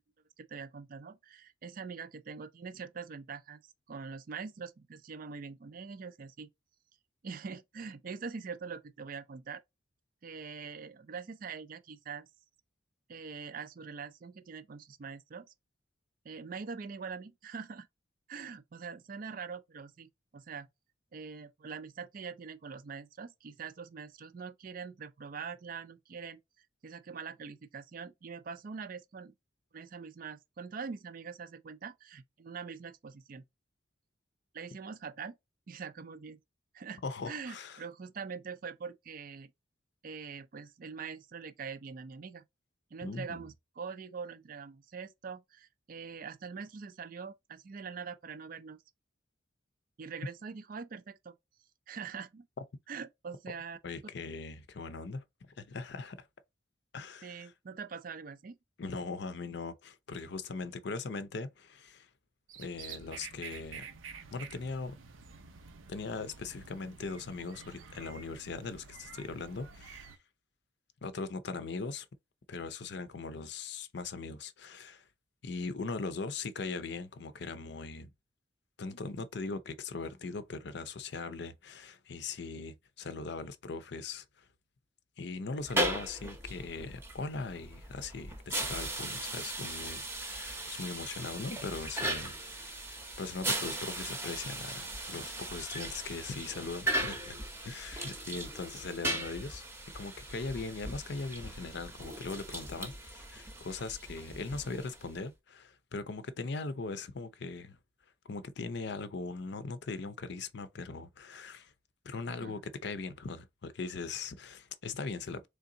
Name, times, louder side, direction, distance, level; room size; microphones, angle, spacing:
voice 1, 0.4-3.6 3.9-6.5 7.2-9.6 10.2-12.3 13.1-15.5 16.2-17.9 18.3-20.7 21.1-26.4 26.8-29.3 29.7-33.4 34.5-35.4 35.7-36.4 36.7-39.5 40.0-42.4 42.9-48.8 50.0-51.4 51.9-52.5 52.9-53.8 57.2-58.6 112.3-112.6, right 5 dB, 45° right, 0.4 m, -43 dB
voice 2, 37.0-37.8 43.0-43.5 53.8-56.2 56.9-57.5 58.8-62.1 62.6-63.8 64.3-64.9 65.9-70.1 71.0-72.1 72.5-75.1 75.4-78.1 78.8-84.5 85.2-92.9 93.2-97.4 97.6-99.7 99.9-107.8 108.3-111.7 112.0-115.5, left 4 dB, 60° left, 0.5 m, -40 dB
sound 1, 62.5-70.2, right 6 dB, 90° right, 0.7 m, -49 dB
sound 2, 85.6-105.2, right 1 dB, 10° right, 0.7 m, -38 dB
3.8 x 3.4 x 2.6 m
head